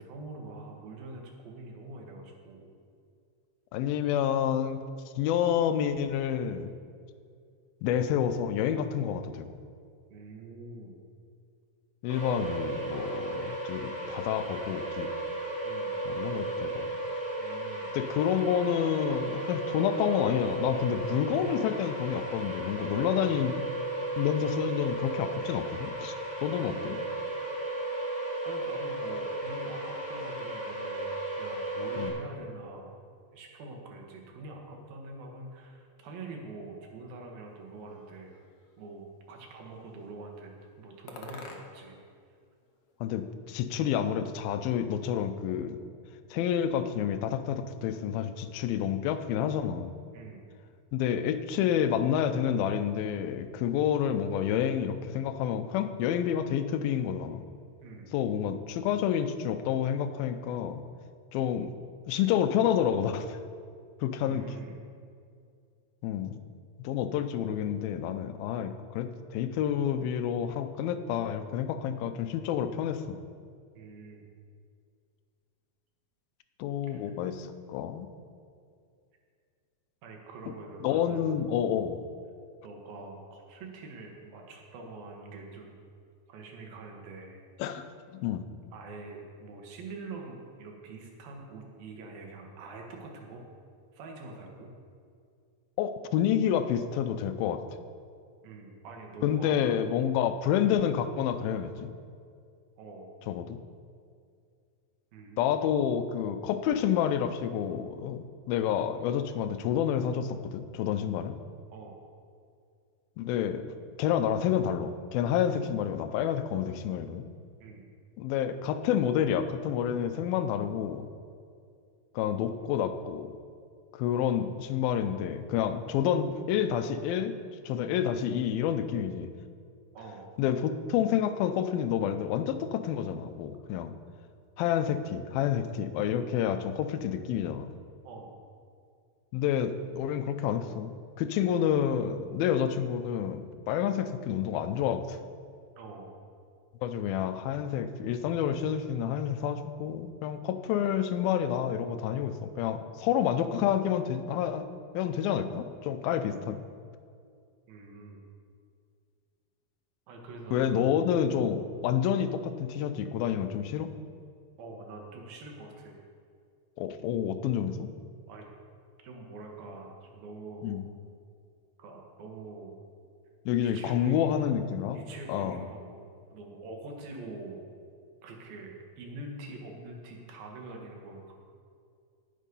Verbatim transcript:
영어로 와, 뭘 줘야 될지 고민이 너무 많이 돼가지고. 아니면 기념일을 내세워서 여행 같은 거 가도 되고. 음, 일 박 이 일, 뭐, 저기, 바다 보고 오기, 음, 뭐, 이런 것도 되고. 근데 음. 그런 거는 사실 돈 아까운 건 아니잖아. 난 근데 물건을 살 때는 돈이 아까운데, 뭔가 놀러 다니면서 쓰는 돈은 그렇게 아깝진 않거든? 너는 어때? 아니, 나는 뭐, 돈이 아깝다라기보다는, 야, 뭘 응. 해야 되나 싶어서 그랬지. 돈이 아깝다는 생각은, 당연히 뭐, 좋은 사람이랑 놀러 가는데, 뭐, 같이 밥 먹고 놀러 가는데, 뭐, 돈 당연히 아깝지. 아, 근데 지출이 아무래도 자주 너처럼 그 생일과 기념일 따닥따닥 붙어 있으면 사실 지출이 너무 뼈 아프긴 하잖아. 음, 근데 애초에 만나야 되는 날인데 그거를 뭔가 여행 이렇게 생각하면 그냥 여행비가 데이트비인 거잖아. 음. 그래서 뭔가 추가적인 지출이 없다고 생각하니까 좀 심적으로 편하더라고 나 그렇게 하는 게. 음, 음. 넌 어떨지 모르겠는데 나는 아 그래도 데이트비로 하고 끝냈다 이렇게 생각하니까 좀 심적으로 편했어. 음. 또 뭐가 있을까? 아니, 그러면은 나는 넌 어어 너가 커플티를 맞췄다고 하는 게 좀 관심이 가는데, 응. 아예 뭐 시밀러룩 이런 비슷한 옷 이게 아니라 그냥 아예 똑같은 거? 사이즈만 다르고? 어 분위기가 비슷해도 될 것 같아. 음, 아니, 근데 너가, 뭔가 브랜드는 같거나 그래야겠지. 어, 적어도. 음, 나도 그 커플 신발이랍시고 내가 여자친구한테 조던을 사줬었거든. 조던 신발을. 어, 근데 걔랑 나랑 색은 달라. 걔는 하얀색 신발이고 난 빨간색 검은색 신발이거든. 음, 근데 같은 모델이야. 같은 모델은 색만 다르고 그냥 높고 낮고 그런 신발인데 그냥 조던 일 일, 조던 일 이 이런 느낌이지. 어, 근데 보통 생각하는 커플티 너 말대로 완전 똑같은 거잖아. 뭐 그냥 하얀색 티, 하얀색 티, 막 이렇게 해야 좀 커플티 느낌이잖아. 어, 근데 우린 그렇게 안 했어. 그 친구는 내 여자친구는 빨간색 섞인 운동화 안 좋아하거든. 어, 그래가지고 그냥 하얀색 일상적으로 신을 수 있는 하얀색 사주고 그냥 커플 신발이나 이런 거 다니고 있어. 그냥 서로 만족하기만 되, 하면 되지 않을까? 좀 깔 비슷하게. 음. 아니, 그래서 왜 나는, 너는 좀 완전히 똑같은 티셔츠 입고 다니는 건 좀 싫어? 어, 난 좀 싫을 것 같아. 어, 어, 어떤 점에서? 아니, 좀 뭐랄까, 좀 너무, 음. 그니까, 너무 여기저기 유치해, 광고하는 느낌이라? 유치해 아, 보이기도 하고, 너무 어거지로 그렇게 있는 티, 없는 티 다 내고 다니는 건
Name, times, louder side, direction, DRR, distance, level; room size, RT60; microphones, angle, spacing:
voice 1, 0.0-2.7 10.1-11.0 15.6-16.0 17.4-17.9 26.4-26.9 28.4-31.1 31.4-32.9 33.3-38.3 38.8-40.5 40.8-42.0 50.1-50.5 57.8-58.1 64.2-64.8 73.7-74.3 76.9-77.0 80.0-81.3 82.6-85.8 86.3-87.4 88.7-93.4 93.9-94.7 98.4-100.2 102.8-103.1 105.1-105.5 111.7-111.9 117.6-117.9 129.9-130.3 138.0-138.4 145.8-146.1 157.7-158.2 160.1-160.9 164.6-166.0 168.3-168.5 169.0-170.8 171.8-172.8 173.6-174.2 174.9-176.0 176.3-177.7 178.2-181.3, right 3 dB, 80° right, 1 dB, 3.4 m, -45 dB
voice 2, 3.7-4.8 5.2-6.7 7.8-9.5 12.0-15.1 16.1-16.9 17.9-23.5 24.2-26.2 26.4-27.0 32.0-32.2 43.0-45.8 46.3-49.9 50.9-57.4 58.1-60.8 61.3-61.7 62.1-63.4 64.0-64.5 66.0-66.3 66.8-73.2 76.6-78.1 80.8-82.0 87.6-87.8 88.1-88.4 95.8-97.6 99.2-101.9 103.3-103.6 105.4-111.4 113.2-117.2 118.2-121.1 122.1-123.3 123.9-127.3 127.7-129.3 130.4-134.0 134.6-137.7 139.3-145.2 146.8-154.7 154.9-156.6 160.5-163.9 166.8-167.9 170.6-170.8 173.5-175.0 175.3-175.6, left 9 dB, 90° left, 10 dB, 2.5 m, -29 dB
sound 1, 12.1-32.1, right 1 dB, ahead, 2.5 m, -35 dB
sound 2, 37.9-38.9 39.5-40.2 41.1-42.0 42.3-43.4, left 3 dB, 65° left, 2.0 m, -49 dB
18.5 x 6.5 x 5.4 m, 2.3 s
omnidirectional pair, 4.1 m